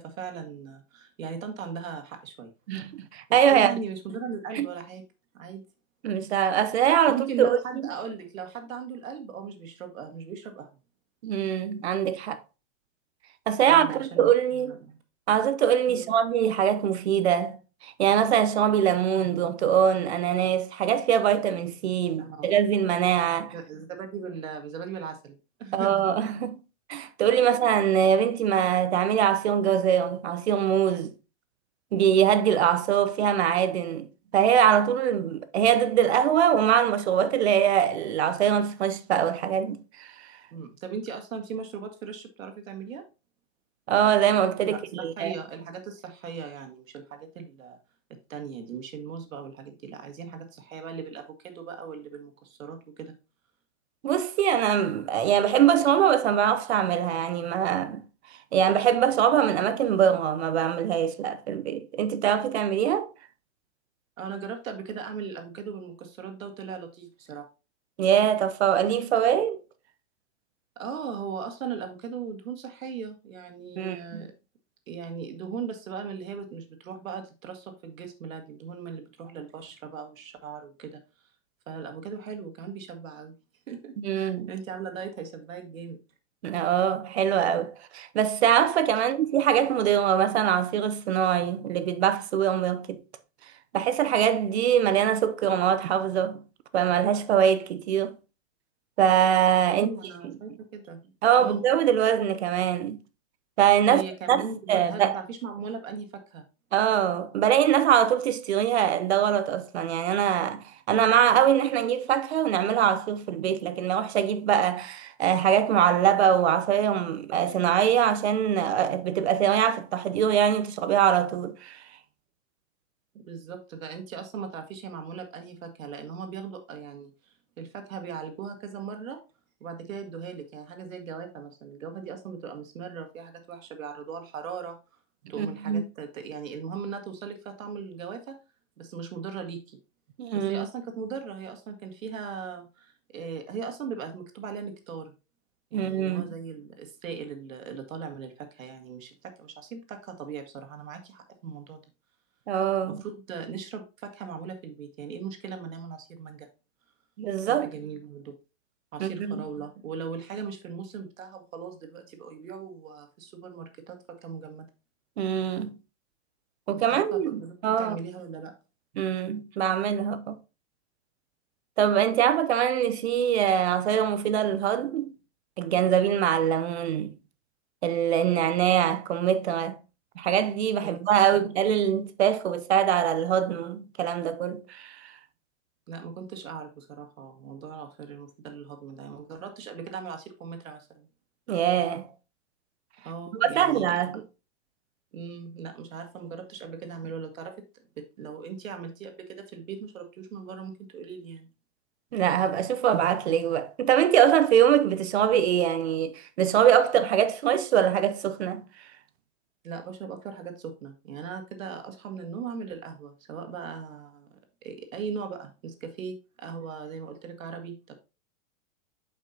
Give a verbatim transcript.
ففعلًا يعني طنط عندها حق شوية، بس أيوه هي يعني مش مضرة للقلب ولا حاجة، عادي. مش ع أصل هي على طول ممكن لو تقول حد لي أقول لِك لو حد عنده القلب آه مش بيشرب ق مش بيشرب قهوة. إمم، عندِك حق. أصل هي على يعني طول عشان تقول لي على طول تقول لي إمم. اشربي حاجات مفيدة، يعني مثلًا اشربي ليمون، برتقان، أناناس، حاجات فيها فيتامين سي آه. بتغذي المناعة. ز الزبادي بال بالزبادي بالعسل. آه، تقول لي مثلًا يا بنتي ما تعملي عصير جزر، عصير موز، بيهدّي الأعصاب، فيها معادن، فهي على طول هي ضد القهوة ومع المشروبات اللي هي العصاير الفريش بقى والحاجات دي. إمم، طب أنتِ أصلًا في مشروبات فريش بتعرفي تعمليها؟ آه، زي ما قُلت لأ لِك ال صحية، الحاجات الصحية يعني مش الحاجات ال التانية دي، مش الموز بقى والحاجات دي لأ، عايزين حاجات صحية بقى اللي بالأفوكادو بقى واللي بالمكسرات وكده. بُصّي أنا م يعني باحب أشربها بس ما باعرفش أعملها، يعني ما يعني باحب أشربها من أماكن برّه، ما باعملهاش لأ في البيت، أنتِ بتعرفي تعمليها؟ أنا جرّبت قبل كده أعمل الأفوكادو بالمكسرات ده وطلع لطيف بصراحة. ياه! طب ف ليه فوايد؟ آه، هو أصلًا الأفوكادو دهون صحية، يعني إمم. يعني دهون بس بقى من اللي هي بت مش بتروح بقى تترسّب في الجسم، لأ دي دهون من اللي بتروح للبشرة بقى والشعر وكده، فالأفوكادو حلو وكمان بيشبّع أوي. إمم. أنتِ عاملة دايت هيشبّعِك جامد. آه، حلو أوي. بس عارفة كمان في حاجات مضرة، مثلًا العصير الصناعي اللي بيتباع في السوبر ماركت، باحس الحاجات دي مليانة سُكّر ومواد حافظة، فما لهاش فوايد كتير، فأنتِ أيوه أنا شايفة كده، آه، آه. بتزوّد الوزن كمان، فالناس هي كمان الناس ما ب لهاش ما تعرفيش معمولة بأنهي فاكهة. آه، بالاقي الناس على طول تشتريها، ده غلط أصلًا، يعني أنا أنا مع أوي إن إحنا نجيب فاكهة ونعملها عصير في البيت، لكن ما اروحش أجيب بقى آآ حاجات مُعلبة وعصاير م صناعية عشان آآ بتبقى سريعة في التحضير يعني وتشربيها على طول. بالضبط، ده أنتِ أصلًا ما تعرفيش هي معمولة بأنهي فاكهة، لإن هُم بياخدوا أ يعني الفاكهة بيعالجوها كذا مرّة وبعد كده يدّوها لِك، يعني حاجة زي الجوافة مثلًا، الجوافة دي أصلًا بتبقى مِسمِرّة وفيها حاجات وحشة بيعرّضوها للحرارة، تقوم الحاجات إمم. ت يعني المهم إنها توصل لِك فيها طعم الجوافة بس مش مُضرة ليكِ، بس هي إمم. أصلًا كانت مُضرة، هي أصلًا كان فيها آآ هي أصلًا بيبقى مكتوب عليها نكتار، يعني اللي هو إمم. زي ال السائل ال اللي طالع من الفاكهة يعني، مش الفاكهة مش عصير فاكهة طبيعي بصراحة، أنا معاكِ حق في الموضوع ده. آه، المفروض نشرب فاكهة معمولة في البيت، يعني إيه المشكلة أمّا نعمل عصير مانجا؟ هيبقى بالضبط. جميل برضه، عصير إمم. فراولة، ولو الحاجة مش في الموسم بتاعها وخلاص دلوقتي بقوا يبيعوا في السوبر ماركتات فاكهة مجمدة. إمم. مش وكمان عارفة ف جربتِ آه. تعمليها والّا لأ؟ إمم، باعملها آه. طب أنتِ عارفة كمان إن في عصاير مفيدة للهضم؟ الجنزبيل مع الليمون، ال النعناع، الكمثرى، الحاجات دي باحبها أوي، والله بتقلل الانتفاخ وبتساعد على الهضم والكلام ده كله. لأ ما كنتش أعرف بصراحة موضوع العصاير المفيدة للهضم ده، يعني ما جربتش قبل كده أعمل عصير كمثرى مثلًا. ياه! آه، هو سهل يعني على فكرة. إمم، لأ مش عارفة ما جربتش قبل كده أعمله، لو تعرفي ت بت لو أنتِ عملتيه قبل كده في البيت ما شربتيهوش من برّه ممكن تقولي لي يعني. لأ هابقى أشوف وأبعت لِك بقى. طب أنتِ أصلًا في يومِك بتشربي إيه؟ يعني بتشربي أكتر حاجات فريش والّا حاجات سخنة؟ لأ، باشرب أكتر حاجات سخنة، يعني أنا كده أصحى من النوم أعمل القهوة، سواء بقى آآ أي نوع بقى، نسكافيه، قهوة زي ما قُلت لِك عربي،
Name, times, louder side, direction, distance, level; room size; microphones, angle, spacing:
voice 1, 0.0-2.5 3.5-5.0 5.3-5.6 7.1-10.7 13.7-15.0 15.9-16.1 22.2-22.5 23.5-26.1 40.5-43.0 44.7-47.8 48.3-53.1 64.2-67.5 70.8-74.3 74.9-81.0 81.7-83.4 83.7-86.0 99.7-101.0 101.3-101.6 103.9-106.5 123.1-127.1 127.6-129.2 129.6-134.8 135.3-138.4 138.8-139.8 140.3-145.1 145.7-151.8 152.9-156.5 157.5-158.4 158.9-164.7 166.7-168.5 180.8-181.0 181.3-181.4 185.9-191.1 193.0-194.0 195.1-197.6 198.0-201.5 209.6-214.3 214.6-218.0, right 6 dB, 85° right, 1.7 m, -38 dB
voice 2, 2.7-3.8 4.5-4.7 6.0-7.6 11.2-12.4 13.5-14.7 15.3-17.6 17.8-23.5 25.7-26.6 26.9-31.1 31.9-34.1 34.3-40.3 43.9-45.3 54.0-58.0 58.5-63.1 68.0-69.6 73.8-74.3 84.0-84.5 86.4-93.0 93.7-96.4 96.7-98.2 99.0-99.9 100.2-100.3 101.2-103.0 103.6-104.0 104.3-105.2 106.7-121.8 135.4-135.8 140.2-140.7 145.7-146.3 152.5-153.0 157.2-157.7 159.0-159.4 165.2-165.8 166.7-168.0 169.0-170.4 171.8-175.1 175.6-177.1 177.8-179.8 180.2-185.1 191.5-192.1 193.3-194.2 202.1-208.6, right 9 dB, 55° right, 0.7 m, -23 dB
7.7 x 5.3 x 2.8 m
supercardioid pair, 180°, 39 cm